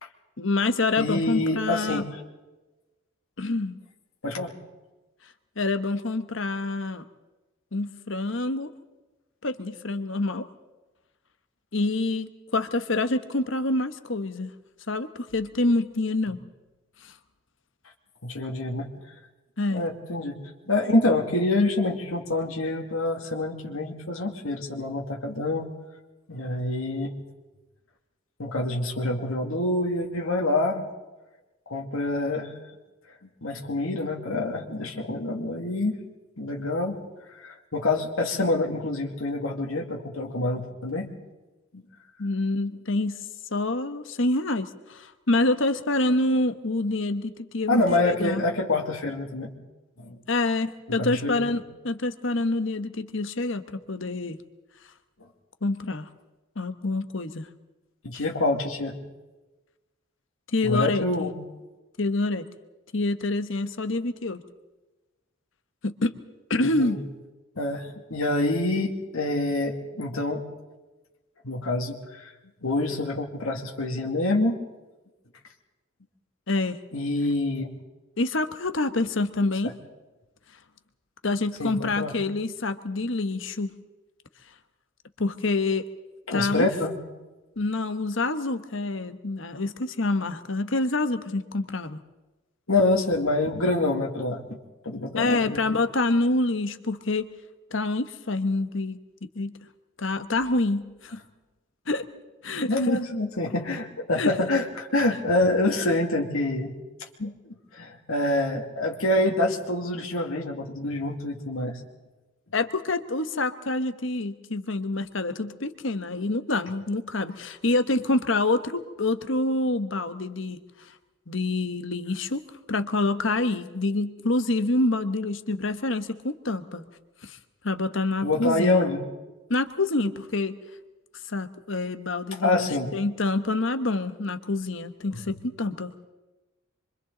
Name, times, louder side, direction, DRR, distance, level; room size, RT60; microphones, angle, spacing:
voice 1, 0.4-2.0 3.4-3.8 5.6-7.0 7.7-8.7 9.4-10.5 11.7-14.5 14.9-16.4 17.0-17.1 19.6-19.8 42.2-43.2 43.5-48.4 50.3-54.4 55.6-56.1 56.6-57.5 60.5-61.1 62.0-62.4 62.9-64.4 65.8-66.2 66.5-67.0 76.5-76.8 78.2-79.7 81.2-83.7 85.2-85.9 86.3-86.7 87.6-92.0 95.1-97.3 97.7-99.0 99.3-99.5 100.0-101.2 101.9-102.1 102.4-103.0 104.2-104.3 107.2-107.3 112.5-120.6 121.3-126.8 127.2-127.4 127.6-128.8 129.5-130.6 131.3-135.9, left 2 dB, 65° left, 9 dB, 1.2 m, -27 dB
voice 2, 1.0-2.1 4.2-4.5 18.2-18.9 19.7-20.4 20.7-25.7 26.3-27.2 28.4-30.9 31.7-32.5 33.4-36.0 36.4-37.0 37.4-41.1 41.7-41.8 47.7-49.5 50.0-50.2 50.9-51.4 58.0-59.0 60.6-61.3 66.6-67.0 67.6-70.4 71.4-72.3 72.6-74.6 76.9-77.7 81.6-82.1 86.3-87.0 92.7-94.6 94.8-95.6 102.7-106.7 107.7-111.8 128.2-129.0 132.4-132.9 135.1-135.2, left 2 dB, 85° left, 1 dB, 2.5 m, -26 dB
27.0 x 25.0 x 4.0 m, 1.1 s
head